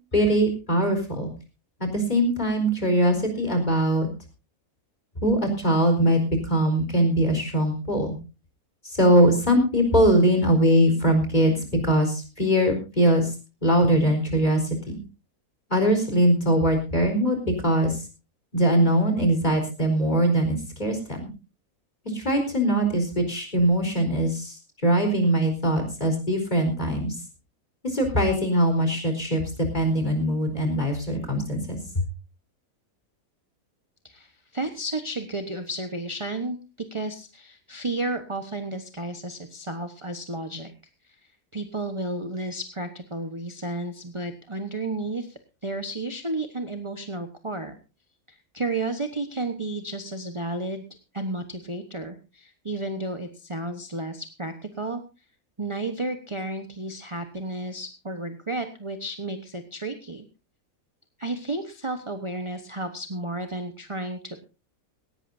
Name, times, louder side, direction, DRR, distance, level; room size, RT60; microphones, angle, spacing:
voice 1, 0.1-1.3 1.8-4.1 5.2-8.2 8.8-13.3 13.6-15.0 15.7-18.0 18.5-21.2 22.0-27.2 27.8-32.0, right 1 dB, 30° left, 5 dB, 4.5 m, -22 dB
voice 2, 34.0-40.7 41.5-47.8 48.3-50.8 51.1-55.0 55.6-60.2 61.2-64.4, right 2 dB, 20° right, 7 dB, 1.1 m, -32 dB
18.0 x 17.0 x 2.7 m, 0.30 s
omnidirectional pair, 1.5 m